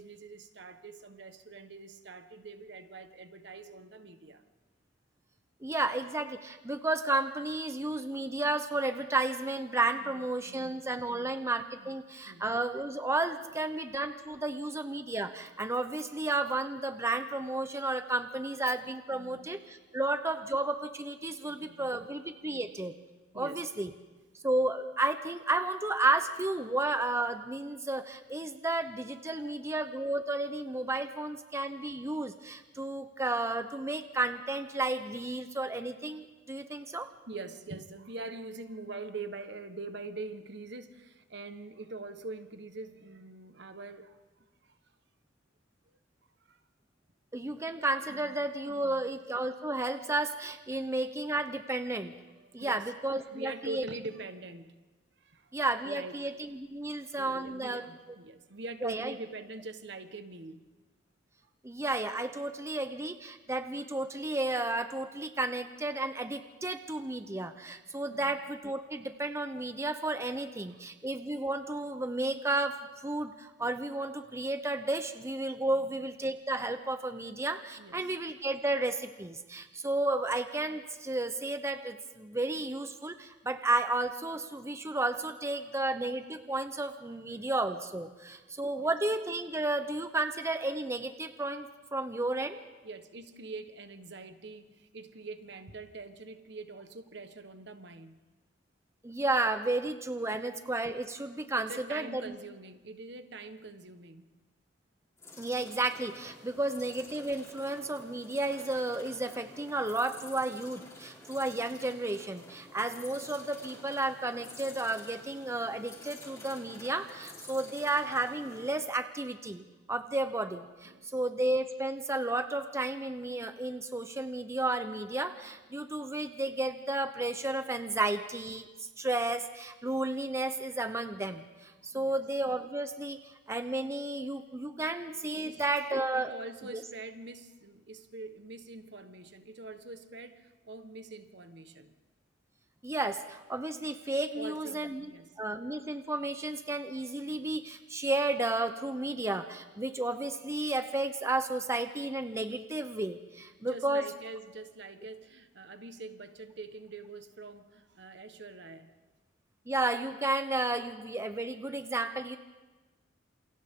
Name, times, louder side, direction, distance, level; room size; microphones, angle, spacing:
voice 1, 0.0-4.4 10.0-11.3 11.8-11.9 12.3-12.5 19.1-19.6 19.9-20.0 21.4-22.1 22.5-22.7 23.3-23.7 29.4-29.6 37.3-44.8 46.5-46.6 47.6-47.7 48.1-48.4 48.8-49.1 52.4-52.9 53.2-54.8 55.2-55.6 55.8-56.3 56.9-60.7 68.1-68.4 75.7-76.0 77.8-78.1 88.8-88.9 92.8-98.2 101.6-104.3 120.8-121.2 131.9-132.2 135.4-135.6 136.1-142.0 144.3-145.3 153.6-158.9, right 3 dB, 65° right, 1.3 m, -44 dB
voice 2, 5.6-22.9 23.3-23.9 24.4-37.1 47.3-52.1 52.5-53.8 55.5-57.8 58.8-59.1 61.6-92.6 99.0-102.3 105.4-136.3 136.7-136.8 142.8-145.1 145.4-154.1 159.7-162.4, right 2 dB, 15° right, 0.8 m, -32 dB
sound 1, 105.2-118.8, left 2 dB, 15° left, 4.0 m, -51 dB
29.0 x 28.0 x 3.7 m
head